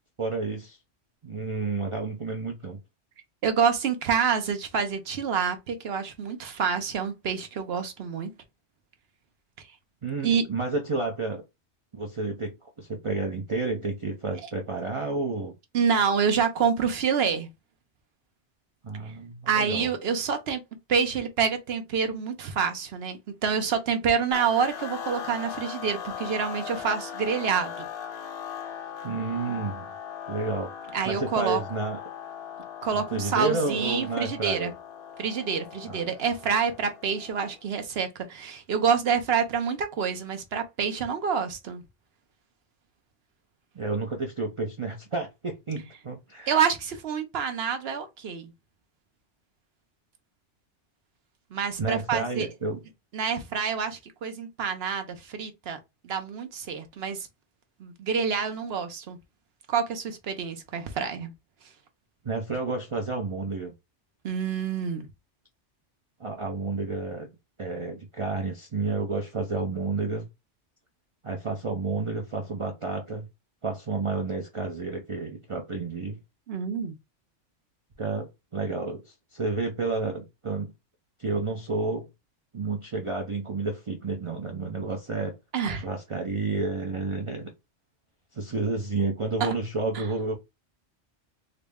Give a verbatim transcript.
Fora isso, não acabo não comendo muito, não. Eu gosto em casa de fazer tilápia, que eu acho muito fácil, é um peixe que eu gosto muito. Hum, E mas a tilápia, você tem, você pega ela inteira e tem que faz, preparar ou... não, eu já compro o filé. Ah, Aí eu legal. eu só tem o peixe ele pega tempero muito fácil, né? Então eu só tempero na hora que eu vou colocar na frigideira, porque geralmente eu faço grelhado. Hum, legal. Aí Mas eu você faz coloco, na, na coloco um frigideira ou salzinho, na airfryer? frigideira. Frigideira, frigideira. Ah, Airfryer para peixe eu acho que resseca. Eu gosto da airfryer para muita coisa, mas para peixe eu não gosto. é, eu nunca testei o peixe na airfryer, então... Eu acho que se for um empanado é ok, mas Na para airfryer, fazer eu... na airfryer eu acho que coisa empanada, frita, dá muito certo, mas grelhar eu não gosto. Qual que é a sua experiência com airfryer? Na airfryer eu gosto de fazer almôndega. Hum, A, a almôndega é, de carne, assim, eu gosto de fazer almôndega. Aí faço almôndega, faço batata, faço uma maionese caseira que, que eu aprendi. hum. Fica legal. Você vê pela, pela- que eu não sou muito chegado em comida fitness, não, né? Meu negócio é churrascaria, é- essas coisas assim. Aí quando eu vou no shopping, eu vou,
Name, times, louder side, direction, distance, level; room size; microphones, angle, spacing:
voice 1, 0.2-0.8 1.2-2.8 10.0-11.4 11.9-15.5 18.8-19.9 29.0-29.9 30.3-32.0 32.9-34.7 35.8-36.0 43.7-46.6 51.8-52.8 62.2-63.7 66.2-67.3 67.6-70.3 71.2-73.3 73.6-76.2 78.0-80.7 81.2-82.1 82.5-85.4 85.8-87.5 88.3-90.3, right 3 dB, 35° right, 0.5 m, -30 dB
voice 2, 3.4-8.3 10.2-10.4 15.7-17.5 19.5-20.6 20.9-27.9 30.9-31.6 32.8-34.7 35.2-41.8 46.5-48.5 51.5-52.5 53.1-55.8 56.0-57.3 57.8-59.2 59.7-61.3 64.2-65.1 76.5-77.0 85.5-85.9 89.4-89.6 89.9-90.1, right 6 dB, 60° right, 0.9 m, -27 dB
sound 1, 24.3-37.7, left 8 dB, 60° left, 0.8 m, -39 dB
3.9 x 2.1 x 3.4 m
omnidirectional pair, 1.2 m